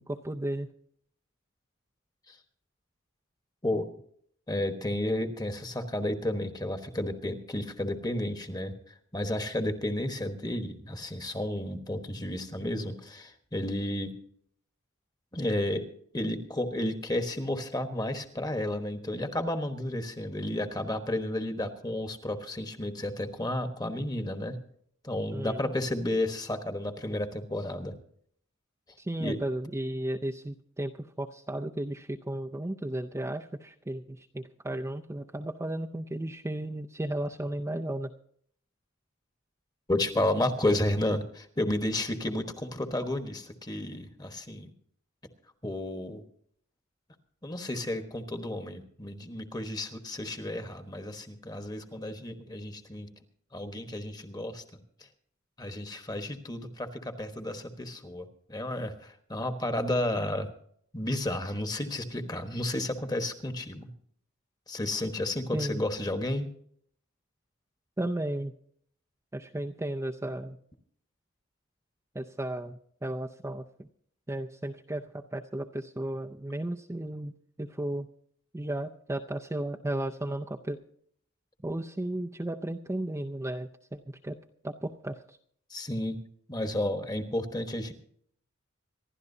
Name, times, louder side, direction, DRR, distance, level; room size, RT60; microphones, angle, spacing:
voice 1, 0.1-0.7 25.3-25.7 29.0-38.1 65.5-65.8 68.0-68.5 69.3-70.6 72.1-73.9 74.3-77.3 77.6-78.1 78.5-80.8 81.6-84.4 84.6-85.4, right 1 dB, 15° right, 2 dB, 0.5 m, -34 dB
voice 2, 4.5-8.7 9.1-14.1 15.3-15.8 16.1-24.6 25.0-27.9 29.2-29.4 39.9-44.7 45.6-46.2 47.4-53.1 53.5-54.6 55.6-60.5 60.9-63.9 64.7-66.5 85.7-86.2 86.5-87.9, left 1 dB, 20° left, 7 dB, 1.2 m, -32 dB
26.0 x 12.0 x 2.7 m, 0.64 s
head